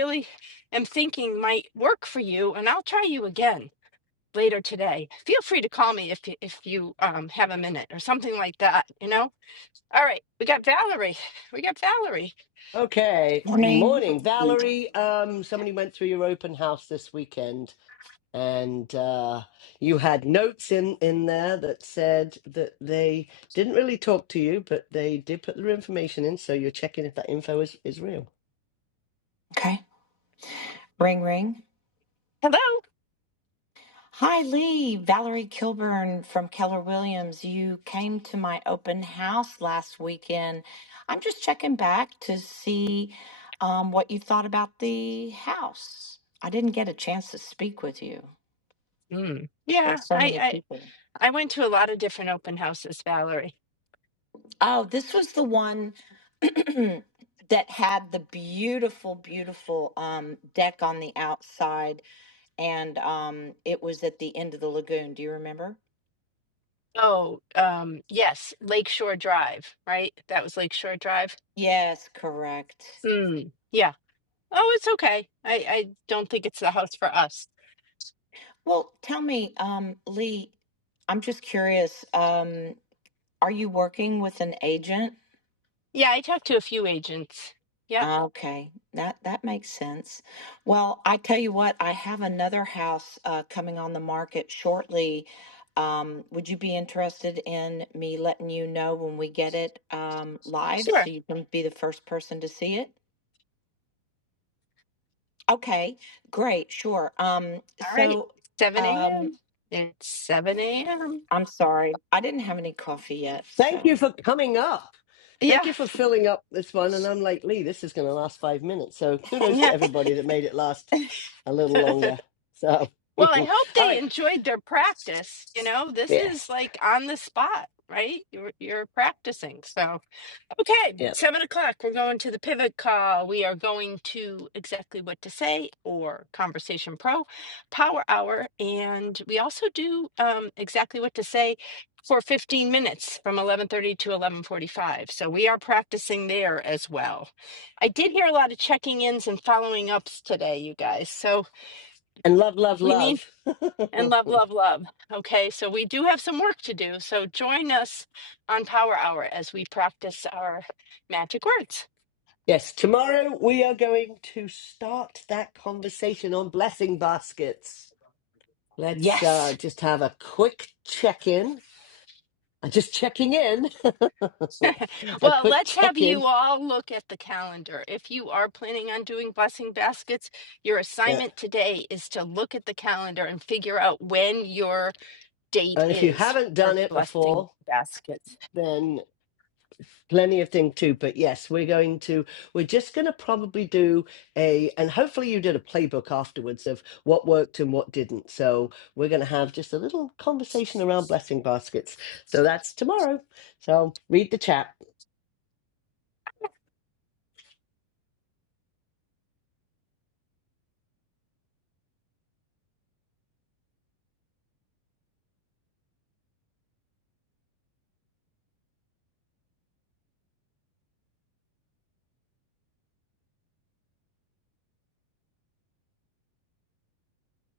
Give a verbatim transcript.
really am thinking might work for you, and I'll try you again later today. Feel free to call me if you, if you um, have a minute or something like that, you know? All right, we got Valerie. We got Valerie. Okay. Morning. Morning, Valerie. Um, somebody went through your open house this weekend, and uh, you had notes in, in there that said that they didn't really talk to you, but they did put their information in, so you're checking if that info is, is real. Okay. Ring, ring. Hello. Hi, Lee. Valerie Kilburn from Keller Williams. You came to my open house last weekend. I'm just checking back to see um, what you thought about the house. I didn't get a chance to speak with you. Mm. Yeah, so I, I I went to a lot of different open houses, Valerie. Oh, this was the one that had the beautiful, beautiful um, deck on the outside. And um, it was at the end of the lagoon. Do you remember? Oh, um, yes, Lakeshore Drive, right? That was Lakeshore Drive. Yes, correct. Mm, yeah. Oh, it's okay. I, I don't think it's the house for us. Well, tell me, um, Lee, I'm just curious. Um, are you working with an agent? Yeah, I talked to a few agents. Yeah. Okay, that that makes sense. Well, I tell you what, I have another house uh, coming on the market shortly. Um, would you be interested in me letting you know when we get it um, live, Sure. so you can be the first person to see it? Okay, great, sure. Um, All right. so seven a.m. um, It's seven a.m. I'm sorry, I didn't have any coffee yet. Thank so- you for coming up. Thank Yeah. you for filling up this one. And I'm like, Lee, this is going to last five minutes. So kudos to everybody that made it last a little longer. So Well, I hope they right. enjoyed their practice. You know, this yeah. is like on the spot, right? You're you're practicing. So, okay, yeah. seven o'clock. We're going to the pivot call. We are going to Exactly What to Say or Conversation Pro Power Hour, and we also do um, Exactly What to Say for fifteen minutes from eleven thirty to eleven forty-five. So we are practicing there as well. I did hear a lot of checking ins and following ups today, you guys. So. And love, love, we love. Need, and love, love, love. Okay, so we do have some work to do. So join us on Power Hour as we practice our magic words. Yes, tomorrow we are going to start that conversation on blessing baskets. Let's yes. uh, just have a quick check-in. I'm just checking in. Well, let's have in. you all look at the calendar. If you are planning on doing blessing baskets, your assignment yeah. today is to look at the calendar and figure out when your date and is. If you haven't done it before, baskets. then plenty of things too. But yes, we're going to, we're just going to probably do a, and hopefully you did a playbook afterwards of what worked and what didn't. So we're going to have just a little conversation around blessing baskets. So that's tomorrow. So read the chat.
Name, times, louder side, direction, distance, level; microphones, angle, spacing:
voice 1, 0.0-3.7 4.3-9.6 9.9-12.3 12.6-12.8 32.4-32.8 49.1-50.5 51.2-53.5 66.9-71.3 73.0-73.9 74.5-77.4 85.9-87.5 87.9-88.1 100.8-101.1 107.8-108.2 108.6-109.3 109.7-111.2 115.4-115.7 116.9-117.1 119.5-119.7 120.9-121.4 121.7-122.1 123.2-130.4 130.7-151.9 152.8-153.2 153.9-160.7 161.1-161.8 168.9-169.5 174.6-185.2 185.5-186.2 186.6-187.4 187.7-188.2, left 3 dB, 35° left, 6.7 m, -25 dB
voice 2, 12.7-17.7 18.3-28.2 113.6-114.9 115.2-120.8 121.5-122.2 122.6-122.9 123.2-124.0 125.6-125.7 126.1-126.7 131.0-131.1 152.2-154.1 162.5-167.9 168.8-171.6 172.6-174.7 175.0-176.2 181.1-181.2 185.8-187.5 188.5-189.0 189.9-204.7, left 16 dB, 80° left, 2.6 m, -25 dB
voice 3, 13.5-14.0 14.4-14.7 29.5-29.8 30.4-31.6 33.8-33.9 34.1-48.3 49.9-50.8 54.6-55.9 56.4-57.0 57.5-62.3 62.6-65.7 71.6-73.0 78.3-80.5 81.1-82.7 83.4-85.1 88.0-102.9 105.5-108.3 108.8-109.3 111.3-113.8 119.2-119.5, left 2 dB, 20° left, 7.2 m, -27 dB
omnidirectional pair, 4.0 m